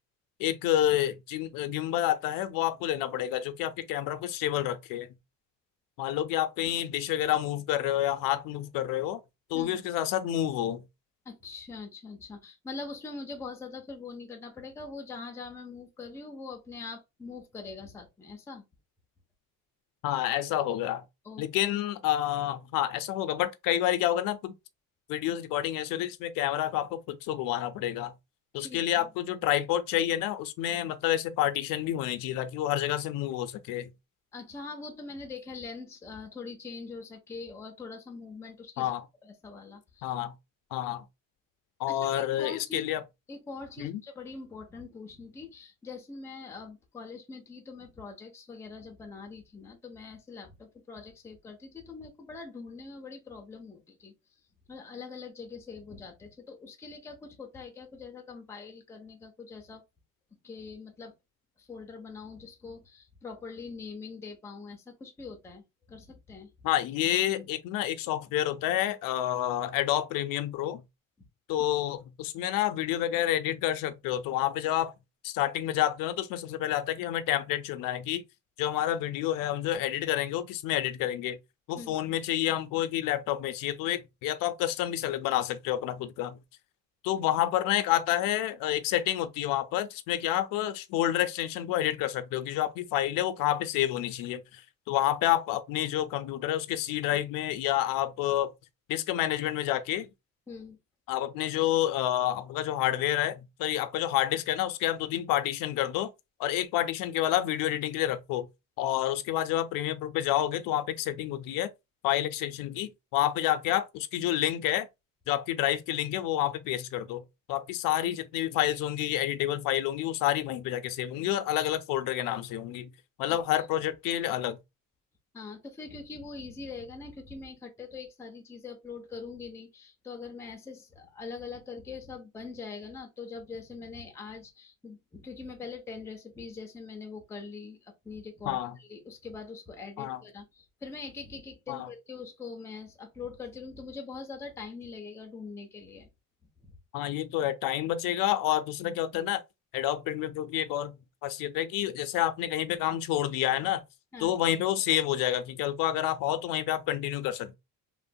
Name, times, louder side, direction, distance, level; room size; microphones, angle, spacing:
voice 1, 0.4-5.1 6.0-9.2 9.5-10.8 20.0-21.0 21.4-24.5 25.1-28.1 28.5-33.9 38.8-39.0 40.0-40.3 40.7-41.0 41.8-43.0 43.8-44.0 66.6-70.8 71.5-74.9 75.2-78.2 78.6-81.4 81.7-86.4 87.0-94.6 94.9-98.5 98.9-100.1 101.1-106.1 106.4-108.5 108.8-111.7 112.0-114.9 115.3-122.9 123.2-124.6 138.5-138.8 140.0-140.2 141.7-141.9 146.9-149.4 149.7-150.9 151.2-153.8 154.2-157.5, left 12 dB, 75° left, 0.5 m, -29 dB
voice 2, 11.3-18.6 21.2-21.7 28.6-29.1 34.3-40.1 41.9-42.9 43.3-54.1 54.7-59.8 60.4-61.1 61.6-66.5 81.7-82.0 100.5-100.8 123.3-123.7 125.3-146.1 154.1-154.3, left 4 dB, 10° left, 0.4 m, -43 dB
3.0 x 2.1 x 2.5 m
cardioid pair, 170°, 34 cm